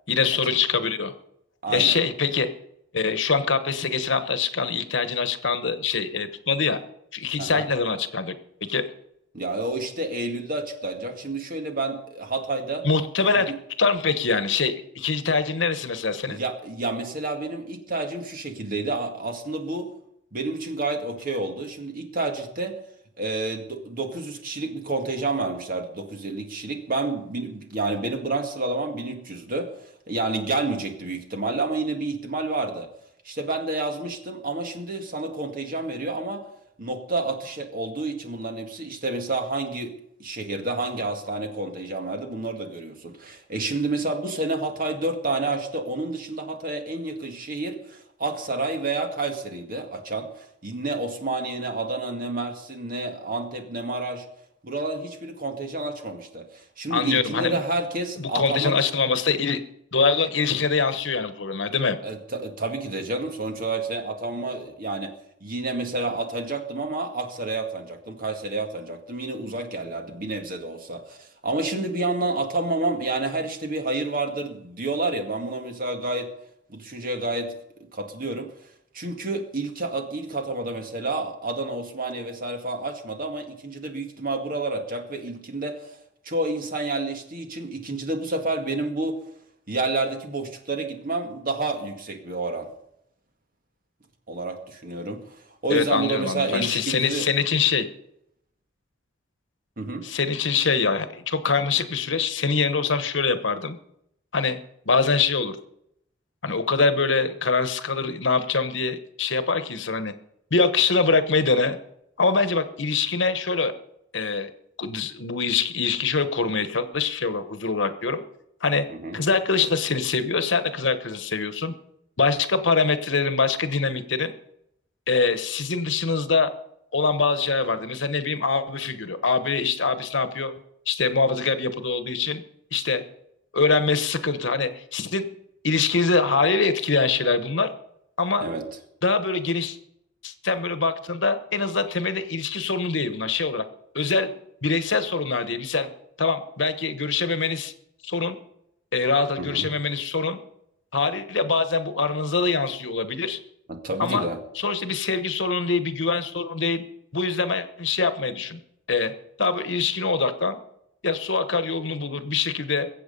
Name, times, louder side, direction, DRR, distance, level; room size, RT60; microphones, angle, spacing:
voice 1, 0.1-1.1 1.7-2.5 2.9-6.8 7.1-8.4 8.7-8.8 12.8-13.5 13.8-16.4 56.9-57.6 58.2-59.6 59.9-62.0 95.7-97.9 100.0-103.8 104.3-104.6 104.9-105.6 106.4-110.1 110.5-111.8 112.2-113.7 114.1-114.5 114.8-118.2 118.6-118.8 119.1-121.7 122.2-124.3 125.1-126.5 126.9-130.5 130.9-132.4 132.7-133.0 133.5-135.3 135.6-137.7 138.2-138.5 139.0-139.8 140.2-143.6 143.9-144.3 144.6-145.9 146.2-147.7 148.0-148.4 148.9-150.4 150.9-153.4 154.0-154.3 154.5-156.8 157.1-158.6 158.9-160.6 161.0-162.9, left 4 dB, 75° left, 10 dB, 1.1 m, -24 dB
voice 2, 1.6-2.0 7.4-7.7 9.3-12.9 13.5-13.6 16.3-19.9 20.3-22.7 23.2-32.9 33.3-36.4 36.8-54.3 54.6-58.7 62.0-65.1 65.4-76.3 76.7-77.5 77.9-78.5 78.9-86.0 86.3-89.2 89.7-92.7 94.3-95.4 95.6-97.3 99.8-100.1 118.9-119.2 138.4-138.7 149.4-149.7 153.7-154.4, right 2 dB, 50° right, 4 dB, 1.9 m, -29 dB
22.0 x 8.0 x 5.3 m, 0.77 s
head